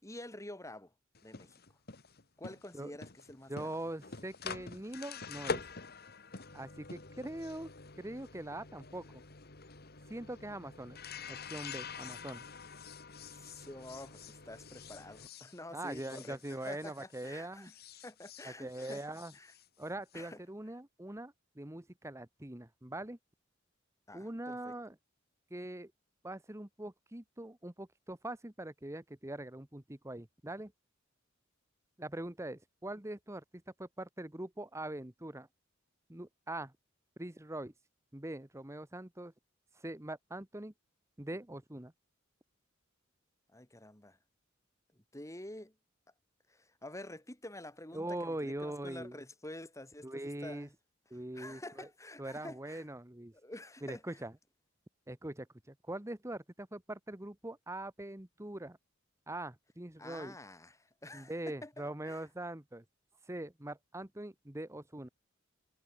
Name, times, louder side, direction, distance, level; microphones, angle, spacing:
voice 1, 0.0-0.9 1.2-1.6 2.4-3.7 13.3-17.7 18.0-19.5 20.1-20.4 24.1-24.7 43.5-44.2 45.1-45.7 46.5-50.7 51.3-52.8 53.4-54.2 60.0-62.2, left 1 dB, 15° left, 4.4 m, -48 dB
sound 1, 1.1-17.3 17.6-20.2, left 4 dB, 50° left, 2.4 m, -46 dB
voice 2, 3.5-5.6 6.5-7.7 8.0-9.2 10.1-11.0 11.3-12.5 15.7-17.7 18.4-19.3 19.8-23.2 24.1-24.9 25.5-25.9 26.2-30.7 32.0-35.5 36.1-36.7 37.2-37.7 38.1-39.3 39.8-40.7 41.2-41.9 47.9-49.2 50.0-50.7 51.1-51.9 52.2-53.3 53.8-54.3 55.1-58.8 59.3-60.4 61.1-62.8 63.3-65.1, right 1 dB, 15° right, 1.2 m, -42 dB
head